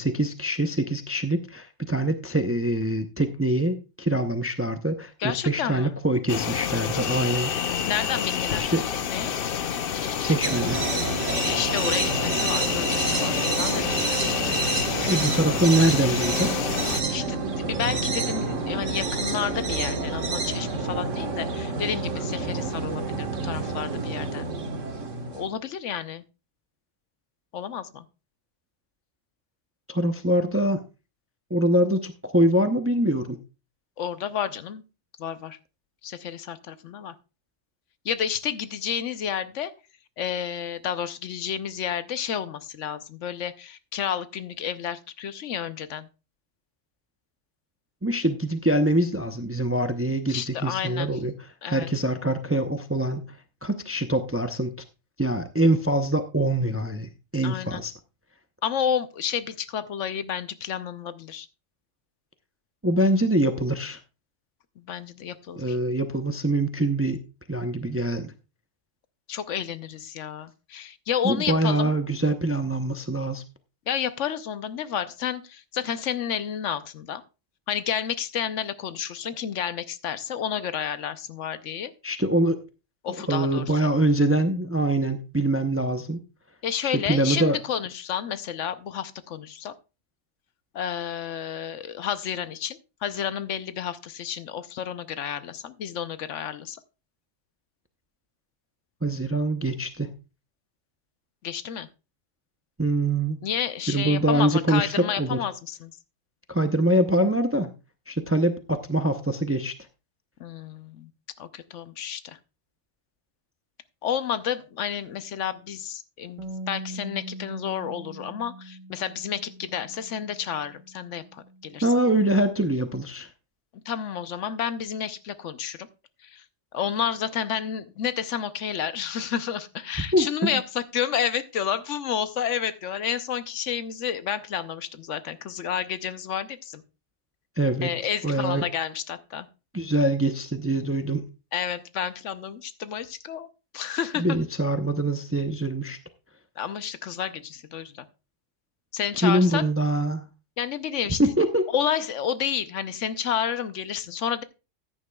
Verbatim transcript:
sekiz kişi, sekiz kişilik bir tane te eee, tekneyi kiralamışlardı. dört beş Gerçekten mi? tane koy kesmişlerdi. Aynen. Nereden bildiler İşte bu tekneyi? Çeşmede. İşte oraya gitmesi var, görmesi var. Ondan dedim. E bu tarafta nereden buldun? İşte bir belki dedim hani yakınlarda bir yerde, en azından Çeşme falan değil de dediğim gibi Seferihisar olabilir bu taraflarda bir yerden. Olabilir yani. Olamaz mı? Taraflarda, oralarda çok koy var mı bilmiyorum. Orada var canım. Var var. Seferihisar tarafında var. Ya da işte gideceğiniz yerde eee, daha doğrusu gideceğimiz yerde şey olması lazım. Böyle kiralık günlük evler tutuyorsun ya önceden. Ama işte gidip gelmemiz lazım. Bizim vardiyaya İşte girecek insanlar aynen. oluyor. Herkes Evet. arka arkaya off olan kaç kişi toplarsın? Tut- Ya en fazla on yani. En Aynen. fazla. Ama o şey Beach Club olayı bence planlanılabilir. O bence de yapılır. Bence de Ee, yapılır. yapılması mümkün bir plan gibi geldi. Çok eğleniriz ya. Ya onu Bu yapalım. bayağı güzel planlanması lazım. Ya yaparız onda, ne var? Sen zaten senin elinin altında. Hani gelmek isteyenlerle konuşursun. Kim gelmek isterse ona göre ayarlarsın vardiyeyi. İşte onu Ofu e, daha doğrusu. bayağı önceden aynen bilmem lazım. Ya İşte şöyle planı şimdi da konuşsan mesela bu hafta konuşsan eee, Haziran için. Haziran'ın belli bir haftası içinde ofları ona göre ayarlasam. Biz de ona göre ayarlasam. Haziran geçti. Geçti mi? Hmm. Niye Bir şey bunu daha yapamaz önce mı? Kaydırma konuşsak olur. yapamaz mısınız? Kaydırma yaparlar da işte talep atma haftası geçti. Hmm, o kötü olmuş işte. Olmadı hani mesela biz e, belki senin ekibin zor olur ama mesela bizim ekip giderse seni de çağırırım. Sen de yapar, gelirsin. Ha öyle her türlü yapılır. Tamam o zaman ben bizim ekiple konuşurum. Onlar zaten ben ne desem okeyler. Şunu mu yapsak diyorum, evet diyorlar. Bu mu olsa evet diyorlar. En sonki şeyimizi ben planlamıştım zaten. Kızlar gecemiz vardı ya bizim. Ee, Evet, Ezgi falan da bayağı gelmişti hatta. güzel geçti diye duydum. Evet ben planlamıştım aşkım. Beni çağırmadınız diye üzülmüştüm. Ama işte kızlar gecesiydi o yüzden. Seni Gelin çağırsak bunda. ya ne bileyim işte olay o değil. Hani seni çağırırım gelirsin. Sonra de-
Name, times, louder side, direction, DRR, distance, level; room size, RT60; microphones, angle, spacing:
voice 1, 0.0-7.5 8.6-8.8 10.2-10.8 15.1-16.6 29.9-30.8 31.5-33.4 48.0-51.3 51.7-53.3 53.6-54.7 55.2-57.9 62.8-64.0 65.6-68.3 71.2-73.4 82.0-82.6 83.3-86.2 86.8-87.6 99.0-100.1 102.8-103.4 103.9-105.4 106.5-107.7 108.1-109.7 121.8-123.3 130.1-130.5 137.6-137.9 138.2-138.7 139.7-141.3 144.2-146.0 149.2-150.3 151.2-151.6, right 1 dB, 15° right, 8 dB, 0.5 m, -24 dB
voice 2, 5.2-5.9 7.8-8.8 9.1-9.4 11.5-14.4 17.1-24.5 25.3-26.2 27.5-28.0 34.0-34.8 35.2-35.6 36.0-37.1 38.0-39.7 40.2-46.1 50.3-51.1 51.6-51.9 57.4-57.8 58.6-61.5 64.8-65.8 69.3-71.9 73.9-77.2 77.7-81.9 83.0-83.8 86.6-89.7 90.7-96.8 101.4-101.9 103.4-105.9 110.4-111.1 111.4-112.4 114.0-121.9 123.8-125.9 126.2-126.4 126.7-136.8 137.8-139.5 141.5-143.5 143.7-144.4 146.6-148.0 148.9-149.6 150.6-151.2 151.7-154.4, left 8 dB, 75° left, 13 dB, 1.1 m, -30 dB
sound 1, 6.3-17.0, left 8 dB, 55° left, 0.8 m, -28 dB
sound 2, 10.4-25.5, right 3 dB, 85° right, 1.8 m, -28 dB
Bass guitar, 116.4-122.6, right 1 dB, 45° right, 0.9 m, -42 dB
14.5 x 10.0 x 2.3 m, 0.29 s
omnidirectional pair, 1.3 m